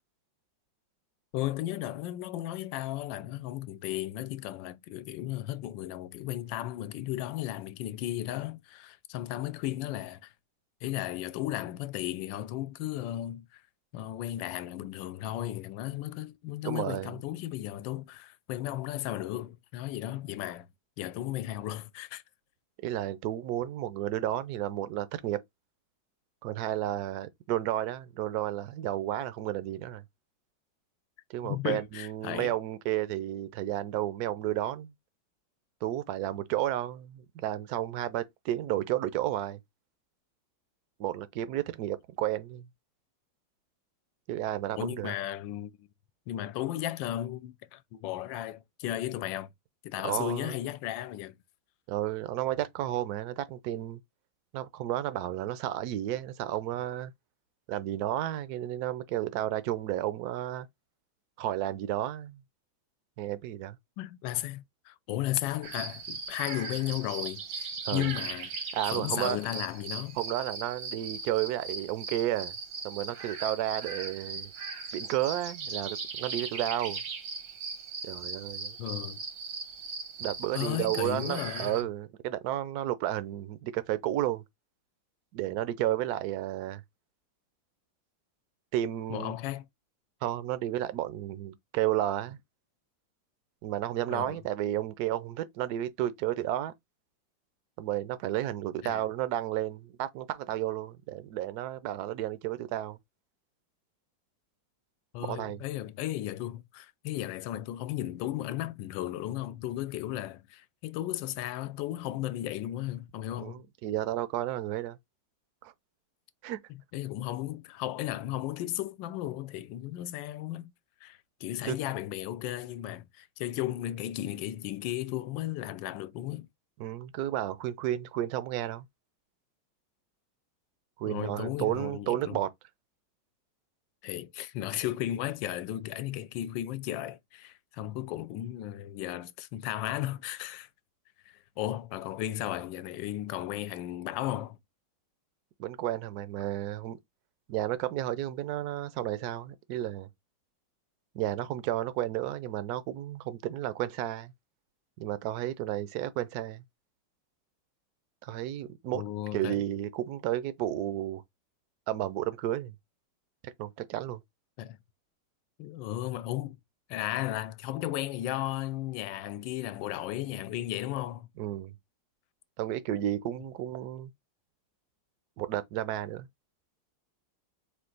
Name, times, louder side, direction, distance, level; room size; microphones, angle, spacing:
voice 1, 1.3-10.3 10.8-13.6 13.9-20.7 21.0-22.2 31.4-32.5 44.8-45.9 46.3-49.5 49.8-51.4 64.0-68.5 68.9-70.2 78.8-79.2 80.5-81.8 89.1-89.6 94.1-94.4 98.8-99.0 105.1-113.6 116.9-120.7 121.0-126.5 131.0-132.4 134.0-140.7 141.3-144.6 158.9-159.6 164.6-164.8 165.6-166.6 166.9-171.3, left 14 dB, 80° left, 1.3 m, -35 dB
voice 2, 16.6-17.2 22.8-25.4 26.4-30.0 31.3-34.9 35.8-39.6 41.0-42.7 44.3-45.1 50.0-50.6 51.9-54.0 54.5-57.1 57.7-60.7 61.4-62.4 63.2-63.8 67.9-68.1 68.7-69.4 70.2-72.5 72.8-74.5 74.9-77.0 78.0-78.8 80.2-84.4 85.3-86.8 88.7-89.3 90.2-92.4 93.6-96.7 97.8-103.0 105.2-105.6 113.4-115.0 115.6-115.7 116.4-116.6 121.6-121.8 126.8-128.9 131.0-132.5 145.6-147.0 147.5-150.1 151.1-154.3 155.0-156.6 158.2-159.0 159.3-161.2 161.9-162.7 163.4-164.2 171.4-171.7 172.6-174.1 175.4-176.3, right 13 dB, 70° right, 1.0 m, -32 dB
sound 1, 65.6-81.8, right 4 dB, 85° right, 1.9 m, -38 dB
4.5 x 2.4 x 3.8 m
omnidirectional pair, 2.1 m